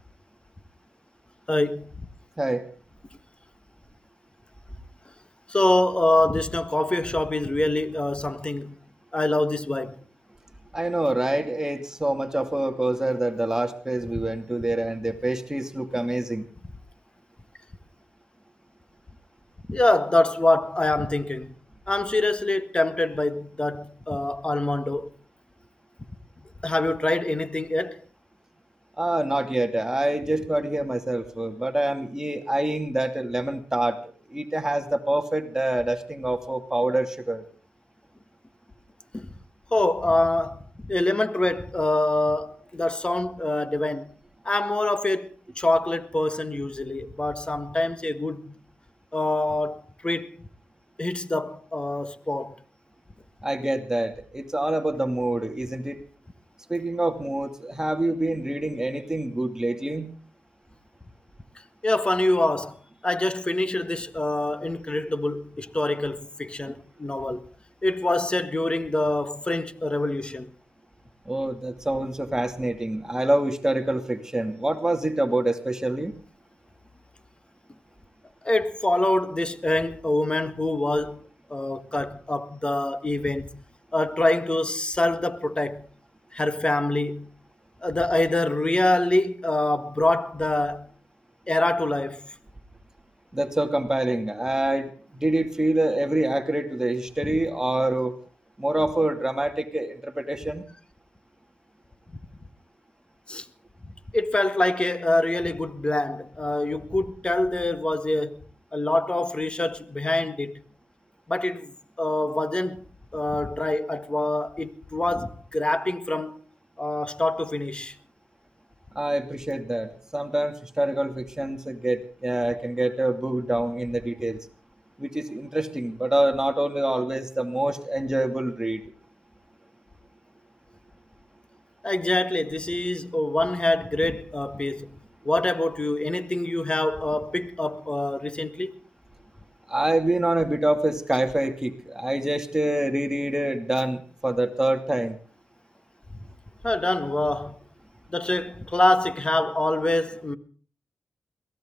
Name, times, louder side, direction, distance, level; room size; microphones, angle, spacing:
voice 1, 1.5-2.1 5.5-8.8 9.1-10.0 19.7-21.6 21.9-25.1 26.6-28.0 39.1-39.3 39.7-44.1 44.4-45.3 45.5-48.5 49.1-50.3 51.0-52.5 61.8-62.8 63.0-67.4 67.8-70.5 78.4-81.2 81.5-83.6 83.9-85.8 86.3-87.3 87.8-90.9 91.5-92.3 103.3-103.5 104.1-108.4 108.7-110.6 111.3-112.8 113.1-116.4 116.8-117.9 131.8-134.9 135.2-138.7 146.6-147.6 148.1-150.4, left 2 dB, 25° left, 1.6 m, -25 dB
voice 2, 10.7-16.5 29.0-34.0 34.3-37.4 53.4-56.0 56.7-60.1 71.3-76.1 93.3-98.1 98.6-100.6 118.9-124.4 125.0-128.8 139.7-145.2, right 1 dB, 15° right, 2.6 m, -26 dB
22.5 x 16.5 x 3.9 m
cardioid pair, 60°, 4 cm